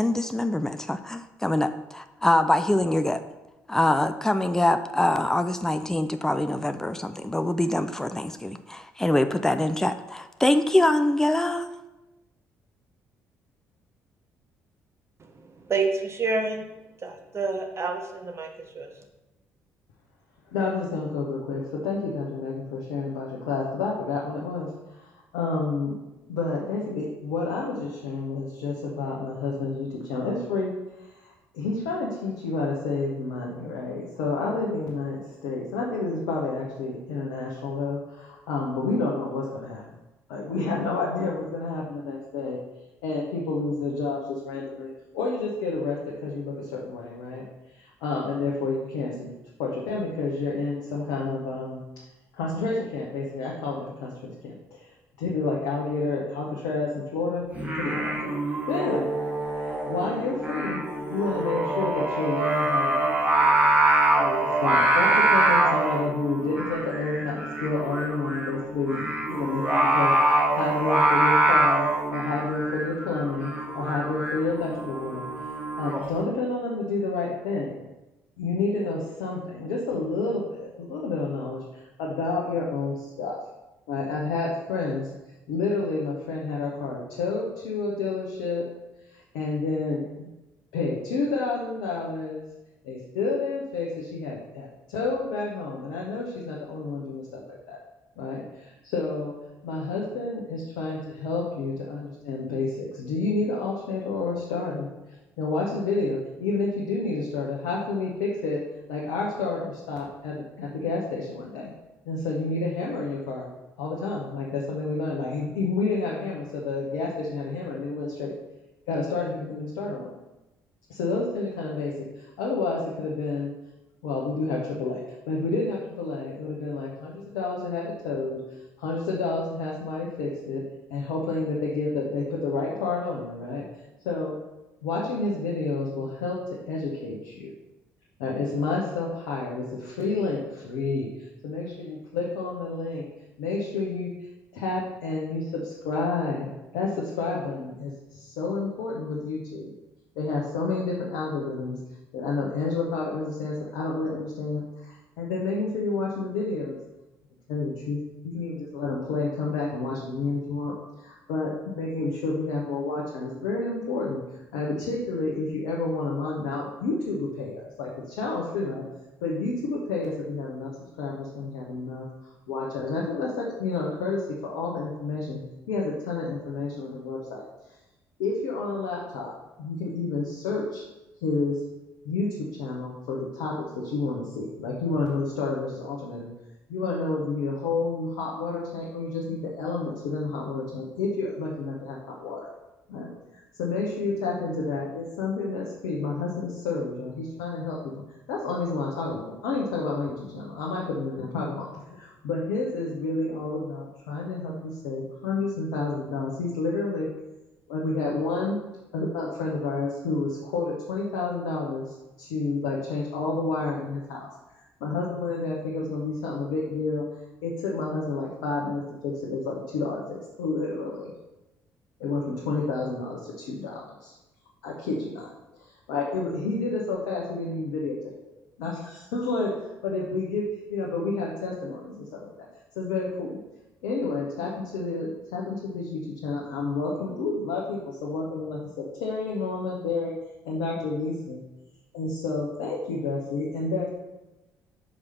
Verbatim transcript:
and dismemberment huh? coming up uh, by Healing Your Gut. Uh, coming up uh, August nineteenth to probably November or something, but we'll be done before Thanksgiving. Anyway, put that in chat. Thank you, Angela. Thanks for sharing, Doctor Allison. The mic is yours. No, I was just going to go real quick. So thank you, Doctor Megan, for sharing about your class, because I forgot when it was. Um, but basically, what I was just sharing was just about my husband's YouTube channel. It's free. He's trying to teach you how to save money, right? So I live in the United States, and I think this is probably actually international, though. Um, but we don't know what's going to happen. Like, we have no idea what's going to happen the next day. And people lose their jobs just randomly, or you just get arrested because you look a certain way, right? Um, and therefore you can't support your family because you're in some kind of um, concentration camp. Basically, I call it like a concentration camp, particularly like alligator Alcatraz in Florida. Pretty bad. But anyway, while you're free, you want to make sure that you learn how to uh, don't depend on somebody who didn't take an oath not to steal all your money. Basically, you know, you have to how to do it for your car, or how to do it for your plumbing, or how to do it for your electrical work. Um, don't depend on them to do the right thing. You need to know something, just a little bit, a little bit of knowledge about your own stuff, right? I've had friends, literally my friend had her car towed to a dealership and then paid two thousand dollars. They still didn't fix it. She had to have it towed back home. And I know she's not the only one doing stuff like that, right? So my husband is trying to help you to understand basics. Do you need an alternator or a starter? Now watch the video. Even if you do need a starter, how can we fix it? Like our starter stopped at the, at the gas station one day. And so you need a hammer in your car all the time. Like that's something we learned. Like even we didn't have a hammer. So the gas station had a hammer and then went straight, got a starter, he put the new starter on. So those things are kind of basic. Otherwise it could have been, well, we do have triple A, but if we didn't have triple A, it would have been like hundreds of dollars to have it towed, hundreds of dollars to have somebody fix it, and hoping that they give the, they put the right part on there, right? So watching his videos will help to educate you. Right? It's myself hired. It's a free link, free. So make sure you click on the link. Make sure you tap and you subscribe. That subscribe button is so important with YouTube. They have so many different algorithms that I know Angela probably understands, but I don't really understand. And then making sure you're watching the videos. To tell you the truth, you can even just let them play, come back and watch them again if you want. But making sure we have more watch time is very important, uh, particularly if you ever want to monitor. Now, YouTube would pay us, like the channel's free, right? But YouTube would pay us if we have enough subscribers and we have enough watch hours. And I feel that's such, you know, a courtesy for all the information. He has a ton of information on his website. If you're on a laptop, you can even search his YouTube channel for the topics that you want to see. Like you want to know the starter versus alternator. You want to know if you need a whole new hot water tank or you just need the elements within the hot water tank if you're lucky enough to have hot water. Right? So make sure you tap into that. It's something that's free. My husband serves, right? He's trying to help people. That's the only reason why I talk about it. I don't even talk about my YouTube channel. I might put it in there, probably won't. But his is really all about trying to help you save hundreds and thousands of dollars. He's literally, like we had one a friend of ours who was quoted twenty thousand dollars to like change all the wiring in his house. My husband went in there thinking it was going to be something, a big deal. It took my husband like five minutes to fix it. It was like a two dollar fix, literally. It went from twenty thousand dollars to two dollars. I kid you not. Right? It was, he did it so fast we didn't even videotape it. I was like, but if we give, you know, but we have testimonies and stuff like that. So it's very cool. Anyway, tap into the tap into his YouTube channel. I'm welcoming ooh, a lot of people. So welcoming, like I said, Terry, Norman, Derek, and Doctor Lisa. And so thank you, Bessie. And Bessie.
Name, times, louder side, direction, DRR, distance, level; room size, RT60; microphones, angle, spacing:
voice 1, 0.0-3.2 3.7-11.7, left 1 dB, 5° left, 9 dB, 0.5 m, -24 dB
voice 2, 15.2-16.6 17.0-18.9, right 3 dB, 35° right, 4 dB, 1.2 m, -29 dB
voice 3, 20.5-24.7 25.0-26.0 26.3-30.7 31.2-40.0 40.3-42.6 43.0-47.4 47.7-49.3 49.6-51.8 52.3-54.8 55.2-57.4 57.8-58.3 58.7-59.1 59.6-60.8 61.1-63.6 64.1-75.2 75.8-77.9 78.4-83.4 83.9-85.1 85.5-88.6 89.1-90.3 90.7-92.4 92.8-97.8 98.2-99.3 99.6-104.9 105.4-108.6 108.9-111.7 112.0-113.5 113.8-118.3 118.9-120.1 120.9-123.5 124.0-125.0 125.3-128.4 128.8-130.6 130.9-133.6 134.0-134.3 134.8-136.4 136.7-137.5 138.2-141.1 141.4-143.0 143.4-144.1 144.5-149.7 150.2-151.8 152.1-156.8 157.5-160.7 161.0-164.2 164.5-168.8 169.2-170.7 171.0-172.1 172.5-175.4 175.7-177.4 178.2-179.3 179.6-180.8 181.2-181.6 182.0-186.3 186.7-192.5 192.9-193.1 193.3-197.8 198.3-207.1 207.7-208.6 208.9-214.3 214.8-217.0 217.4-221.1 222.0-224.1 224.6-225.3 225.9-228.1 228.6-229.5 229.8-230.4 230.7-232.5 232.8-233.4 233.8-240.1 240.4-241.4 241.9-243.9, left 3 dB, 70° left, -3 dB, 1.0 m, -30 dB
Singing, 57.5-76.0, right 2 dB, 20° right, 2.0 m, -24 dB
5.2 x 4.8 x 5.7 m, 1.0 s
figure-of-eight pair, 45°, 8 cm